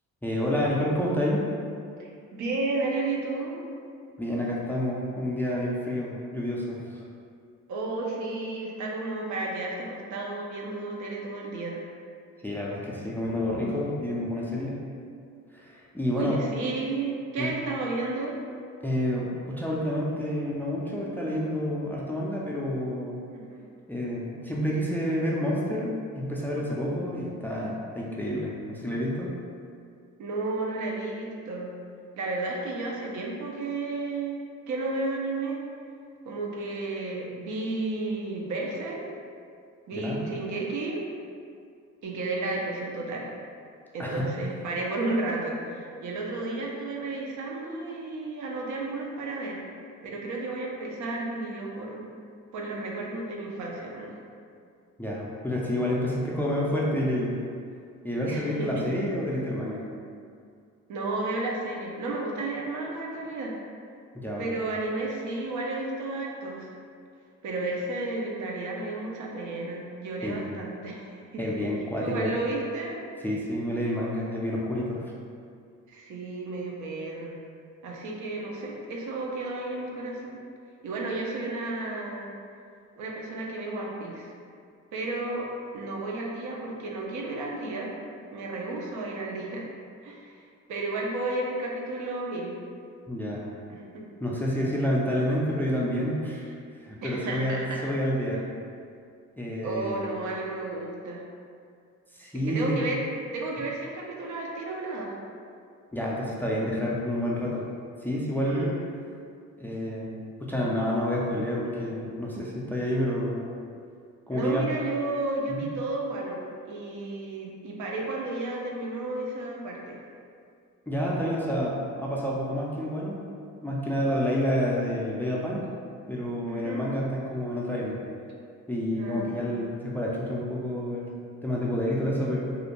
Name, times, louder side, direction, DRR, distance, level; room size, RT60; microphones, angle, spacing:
voice 1, 0.2-1.5 4.2-7.0 12.4-14.8 15.5-16.4 17.4-17.5 18.8-23.3 23.9-29.3 39.9-40.2 44.0-44.3 55.0-57.4 58.0-59.8 64.1-64.6 70.2-70.4 71.4-72.4 73.2-75.1 93.1-93.5 94.2-96.5 96.8-97.6 97.8-98.4 99.4-100.1 102.1-102.8 105.9-107.7 108.0-108.7 109.6-113.4 114.3-114.7 115.5-115.6 120.9-123.3 123.6-125.7 126.1-128.0 128.7-131.1 131.4-132.6, equal, 5° left, -5 dB, 0.3 m, -29 dB
voice 2, 2.0-3.6 7.7-11.8 16.1-18.4 23.3-23.6 30.2-31.7 32.2-34.4 34.7-35.6 36.3-39.0 39.9-41.0 42.0-43.3 43.9-49.6 50.0-52.1 52.5-54.2 58.2-58.9 60.9-63.6 64.4-66.7 67.4-71.7 72.0-73.0 75.9-77.4 77.8-80.4 80.8-82.3 83.0-84.3 84.9-85.5 85.7-87.9 88.3-89.7 90.0-90.4 90.7-92.6 93.7-94.0 97.0-97.9 98.3-98.4 99.6-101.2 102.4-103.0 103.3-105.2 108.4-108.8 114.3-120.0 126.4-126.8 128.9-129.5 132.2-132.3, right 2 dB, 75° right, -2 dB, 0.5 m, -32 dB
2.4 x 2.1 x 2.9 m, 2.3 s
cardioid pair, 90°, 30 cm